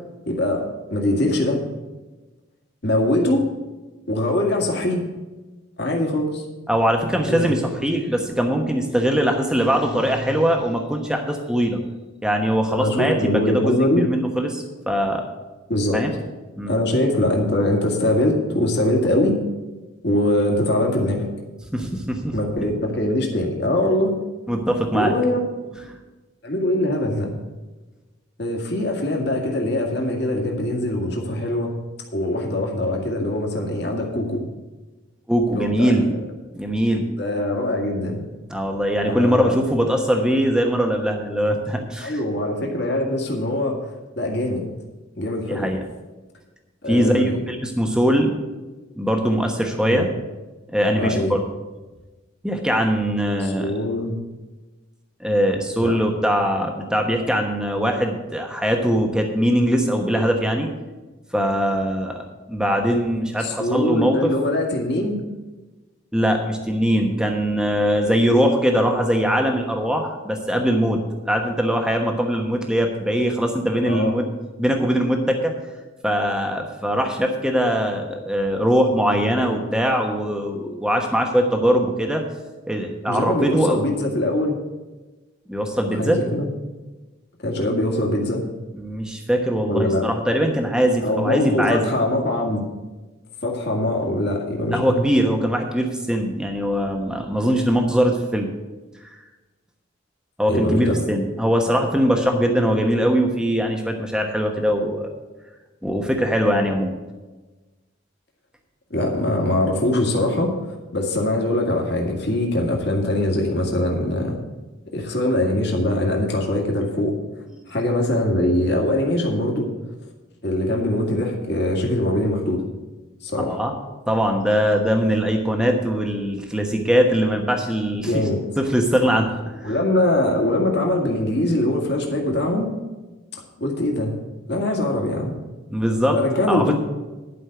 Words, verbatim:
يبقى ما تقتلش ده، موته وهو يرجع صحيه عادي خالص. او على فكره مش لازم يصحيك، بس كان ممكن يستغل الاحداث اللي بعده بطريقه حلوه وما تكونش احداث طويله، يعني هو خلاص مات يبقى كده جزء كبير منه خلص. ف فاهم؟ انا شايف لا، انت انت استقبلت واستقبلت قوي وانت تعبان في دماغك. ما ما تكلمنيش تاني. اه والله متفق معاك. تعملوا ايه الهبل ده؟ في افلام بقى كده اللي هي افلام كده اللي كانت بتنزل وبنشوفها حلوه وواحده واحده بقى كده، اللي هو مثلا ايه، عندك كوكو. كوكو جميل جميل، ده رائع جدا. اه والله يعني كل مره بشوفه بتاثر بيه زي المره اللي قبلها اللي هو بتاع. ايوه، وعلى فكره يعني تحس ان هو لا جامد جامد دي حقيقه. في زيه آه فيلم اسمه سول برضه مؤثر شويه، آه انيميشن برضه، بيحكي عن آه السول بتاع بتاع بيحكي عن واحد حياته كانت مينينجلس او بلا هدف يعني، فبعدين مش عارف حصل له موقف. اللي هو لا تنين؟ لا مش تنين، كان زي روح كده، راح زي عالم الارواح بس قبل الموت. عارف انت اللي هو حياه ما قبل الموت، اللي هي بتبقى ايه، خلاص انت بين الموت، بينك وبين الموت تكه. ف... فراح شاف كده روح معينه وبتاع و... وعاش معاه شويه تجارب وكده، عرفته. بيوصل بيتزا في الاول؟ بيوصل بيتزا؟ كان شغال بيوصل بيتزا؟ مش فاكر والله الصراحه، تقريبا كان عازف او عايز يبقى عازف. فتح مطعم فتحه ما لا يبقى لا هو كبير، هو كان واحد كبير في السن يعني، هو ما اظنش ان مامته ظهرت في الفيلم. هو كان كبير في السن. هو صراحه الفيلم برشحه جدا، هو جميل قوي وفيه يعني شويه مشاعر حلوه كده و... وفكره حلوه يعني عموما. لا ما ما اعرفوش الصراحه، بس انا عايز اقول لك على حاجه. في كان افلام تانية زي مثلا اختصار الانيميشن بقى، لا نطلع شويه كده لفوق، حاجه مثلا زي او انيميشن برضو اللي كان بيموت ضحك، شركه المرعبين المحدوده صراحه. طبعا طبعا ده ده من الايقونات والكلاسيكات اللي ما ينفعش الطفل يستغنى عنها. ولما ولما اتعمل بالانجليزي اللي هو الفلاش باك بتاعه، قلت ايه ده؟ لا انا عايز عربي يعني. بالظبط.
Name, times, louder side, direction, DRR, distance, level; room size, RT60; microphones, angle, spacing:
voice 1, 0.3-0.6 0.9-1.6 2.8-3.5 4.1-5.0 5.8-6.4 7.3-7.6 12.7-14.0 15.7-16.0 16.7-19.3 20.0-21.3 22.3-24.1 24.9-25.4 26.4-27.3 28.4-31.7 32.1-34.4 35.5-36.2 37.2-38.2 39.0-39.5 42.0-43.8 44.2-44.6 45.2-45.7 46.8-47.4 49.8-50.0 51.0-51.3 53.4-54.2 55.8-55.9 63.4-65.2 73.8-74.1 83.1-84.5 86.0-86.5 87.4-88.4 89.7-90.1 91.0-92.6 93.4-95.0 100.5-101.0 108.9-114.4 114.9-117.1 117.7-119.7 120.4-122.6 123.2-123.6 128.0-128.4 129.6-132.7 133.6-134.1 134.5-135.3 136.1-136.7, left 1 dB, 50° left, 1 dB, 1.9 m, -22 dB
voice 2, 6.7-11.8 12.2-15.2 15.9-16.1 16.6-16.7 21.7-22.4 24.5-25.1 25.9-26.0 35.3-36.0 36.6-37.0 38.5-42.2 45.5-45.8 46.9-48.3 49.0-50.1 50.7-51.5 52.4-53.8 55.2-60.7 61.3-62.2 62.5-64.3 66.1-71.0 71.3-74.2 74.6-75.5 76.0-82.2 82.7-83.8 85.5-86.2 88.7-91.9 94.7-98.5 100.4-105.1 105.8-106.9 123.4-123.7 124.1-128.2 128.6-129.3 129.6-129.7 135.7-136.2 136.5-136.7, equal, 5° right, 2 dB, 1.1 m, -21 dB
11.5 x 5.5 x 7.8 m, 1.2 s
head